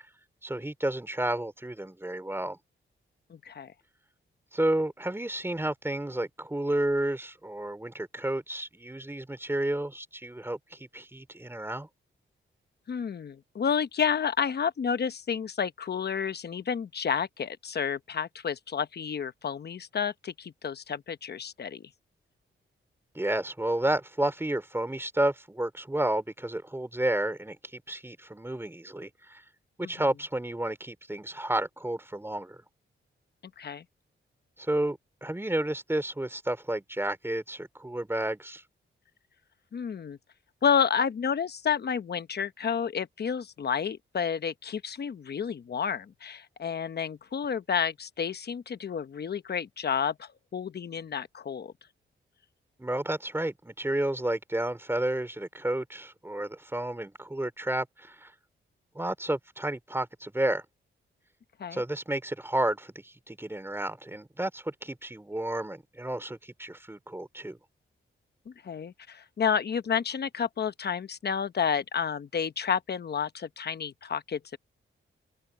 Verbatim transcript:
so heat doesn't travel through them very well. Okay. So, have you seen how things like coolers or winter coats use these materials to help keep heat in or out? Hmm. Well, yeah, I have noticed things like coolers and even jackets are packed with fluffy or foamy stuff to keep those temperatures steady. Yes, well, that fluffy or foamy stuff works well because it holds air and it keeps heat from moving easily, which Hmm. helps when you want to keep things hot or cold for longer. Okay. So, have you noticed this with stuff like jackets or cooler bags? Hmm. Well, I've noticed that my winter coat, it feels light, but it keeps me really warm. And then cooler bags, they seem to do a really great job holding in that cold. Well, that's right. Materials like down feathers in a coat or the foam in cooler trap lots of tiny pockets of air. So Okay. this makes it hard for the heat to get in or out, and that's what keeps you warm and it also keeps your food cold too. Okay. Now, you've mentioned a couple of times now that um, they trap in lots of tiny pockets.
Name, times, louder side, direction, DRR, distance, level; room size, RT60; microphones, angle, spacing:
voice 1, 0.4-2.6 4.5-11.9 23.1-29.4 29.8-32.6 34.6-38.6 52.8-58.3 58.9-60.6 61.7-67.6, right 1 dB, 10° right, 3.6 m, -31 dB
voice 2, 3.3-3.7 12.9-21.9 29.8-29.9 33.6-33.8 39.7-40.2 40.6-51.7 61.6-61.8 68.5-74.6, left 7 dB, 50° left, 1.0 m, -30 dB
open air
wide cardioid pair, 115°, 21 cm